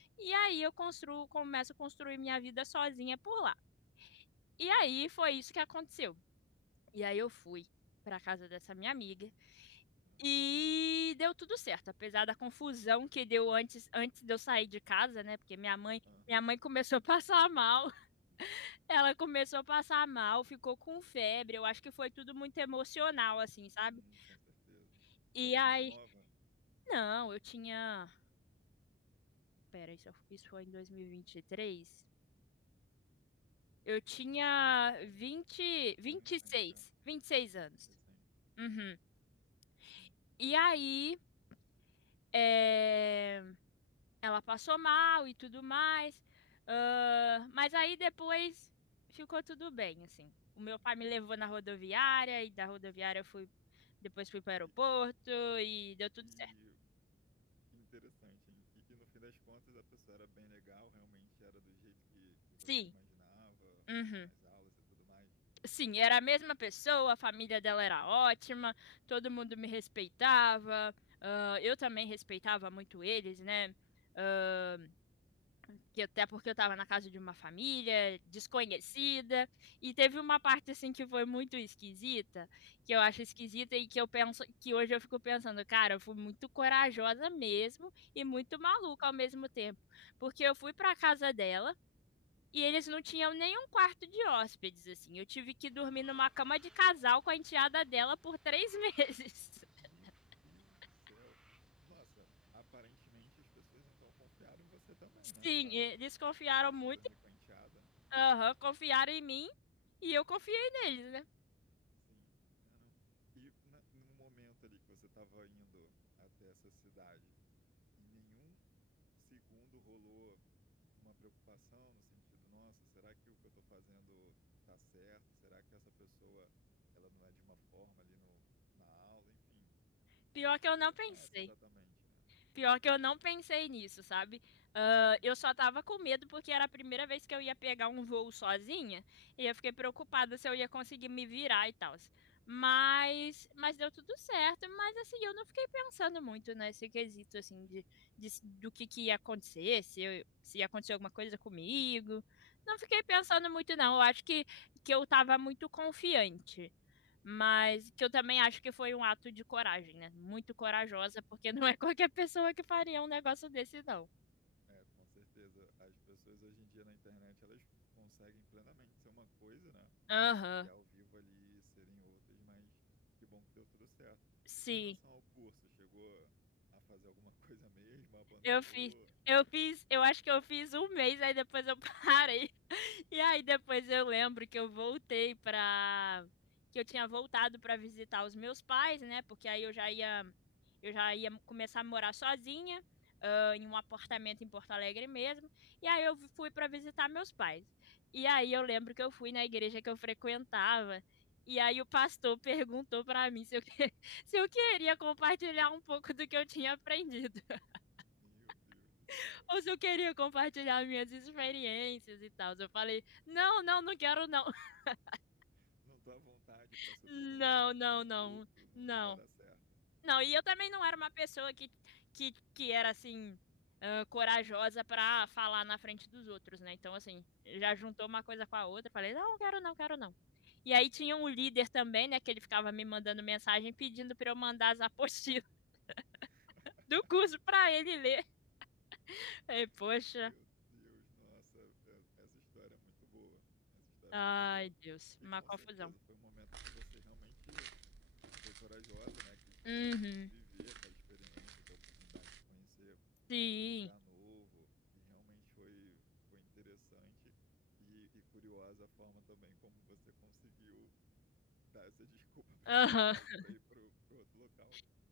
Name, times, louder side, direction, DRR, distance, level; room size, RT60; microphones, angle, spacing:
voice 1, 0.2-3.5 4.0-4.2 4.6-6.2 6.9-7.6 8.1-9.3 9.6-9.8 10.2-16.0 16.3-18.0 18.4-24.0 25.3-25.9 26.9-28.1 29.7-30.0 30.3-31.8 33.9-36.7 37.1-37.7 38.6-39.0 39.8-40.1 40.4-41.2 42.3-43.6 44.2-46.1 46.7-48.5 49.1-50.3 50.6-53.5 54.0-56.1 62.7-62.9 63.9-64.3 65.7-70.9 71.2-73.7 74.2-74.9 75.7-87.9 88.2-91.7 92.5-99.4 105.4-107.0 108.1-109.5 110.0-111.2 130.4-131.5 132.6-134.4 134.7-142.0 142.5-147.8 148.2-150.2 150.5-152.2 152.7-156.7 157.2-164.1 170.1-170.7 174.6-175.0 178.4-178.9 179.3-186.3 186.7-190.3 190.8-192.8 193.2-195.5 195.8-197.6 198.1-201.0 201.5-207.6 209.1-213.0 213.3-215.0 216.8-218.4 218.8-219.2 220.0-221.7 222.1-223.4 223.8-230.1 230.7-235.4 236.9-238.2 239.1-240.3 244.1-245.0 245.3-245.9 249.7-250.3 253.3-253.9 262.7-263.2, left 8 dB, 65° left, 0.3 m, -35 dB
voice 2, 12.7-13.0 13.5-13.6 16.0-16.4 23.7-25.0 25.4-26.3 34.3-35.2 36.0-36.9 37.9-38.3 39.9-40.1 50.8-51.3 54.6-54.7 56.2-56.8 57.7-63.9 64.2-65.3 67.8-68.1 78.8-79.2 80.5-80.6 83.3-83.4 89.0-89.2 99.8-100.1 100.4-101.4 101.8-105.8 106.6-107.9 112.1-112.3 112.6-112.9 113.3-117.3 118.0-118.6 119.2-120.4 121.0-124.3 124.7-126.5 126.9-128.5 128.7-129.7 130.8-132.2 135.3-135.4 140.1-140.2 147.6-147.9 153.2-153.4 157.5-158.1 160.9-161.1 164.7-167.7 168.0-169.9 170.5-172.8 173.2-174.2 174.7-176.3 176.7-179.2 182.2-182.5 194.0-194.3 207.1-207.2 208.0-209.5 214.5-214.6 215.5-219.6 220.9-221.1 227.6-227.8 236.1-236.9 239.5-239.8 240.1-243.5 243.7-244.7 245.2-247.7 248.4-253.0 253.6-256.0 256.3-257.3 257.8-260.9 261.6-264.8, right 1 dB, 50° right, 5.6 m, -65 dB
sound 1, 95.7-108.9, equal, 5° right, 8.0 m, -69 dB
sound 2, 246.3-252.4, right 5 dB, 75° right, 0.9 m, -55 dB
open air
head